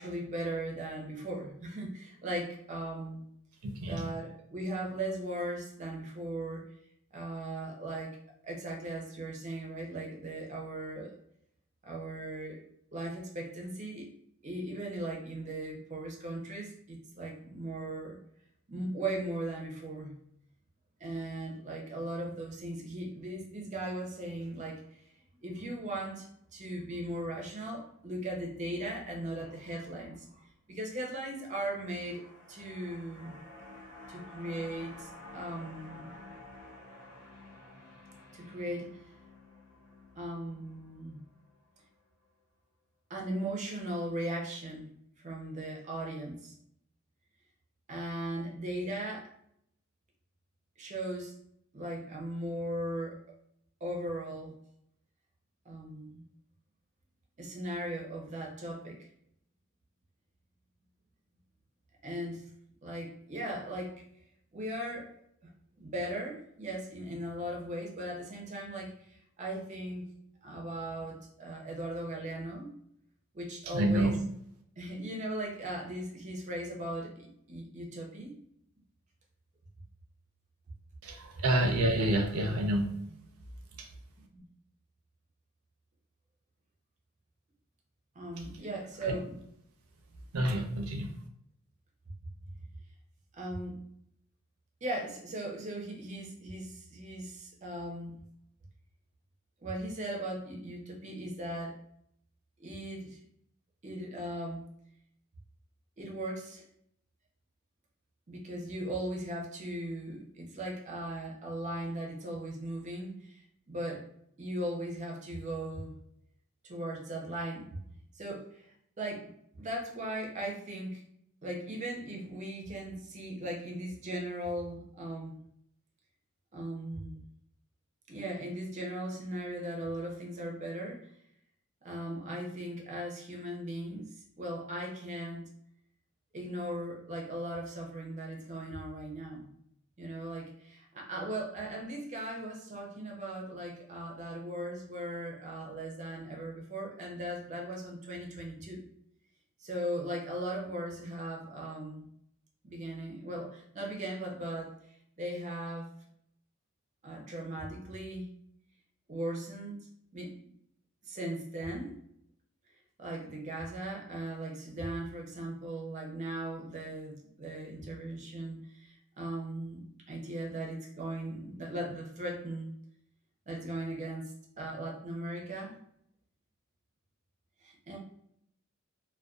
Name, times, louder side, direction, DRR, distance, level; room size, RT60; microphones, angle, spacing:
voice 1, 0.0-3.2 3.9-6.6 7.1-8.1 8.4-11.1 11.8-12.6 12.9-14.1 14.4-18.2 18.7-20.2 21.0-25.0 25.4-32.2 32.5-33.4 34.1-36.2 38.3-38.9 40.2-41.2 43.1-44.9 45.2-46.5 47.9-49.3 50.8-51.3 51.7-53.2 53.8-54.6 55.7-56.2 57.4-59.1 62.0-62.4 62.8-64.0 64.5-65.1 65.4-65.5 65.8-70.1 70.4-72.7 73.3-74.1 74.8-78.4 84.3-84.5 88.2-89.4 93.3-93.8 94.8-98.2 99.6-101.8 102.6-103.2 103.8-104.6 106.0-106.7 108.3-114.0 114.4-116.0 116.6-117.8 118.1-119.3 119.6-121.0 121.4-125.4 126.5-127.3 128.1-131.1 131.8-134.1 134.4-135.5 136.3-139.5 140.0-148.8 149.6-152.1 152.6-154.8 155.2-155.9 157.0-158.3 159.1-160.3 161.0-162.0 163.0-172.7 173.5-174.3 174.6-175.8 177.6-178.0, right 1 dB, 35° right, 0 dB, 0.5 m, -38 dB
voice 2, 3.6-4.0 73.7-74.2 81.0-83.2 83.8-83.9 88.4-88.6 89.0-89.1 90.3-91.1, right 1 dB, 85° right, 3 dB, 0.5 m, -29 dB
sound 1, 31.5-41.9 42.3-42.4, left 2 dB, 90° left, 0.6 m, -52 dB
2.5 x 2.2 x 2.2 m, 0.72 s
head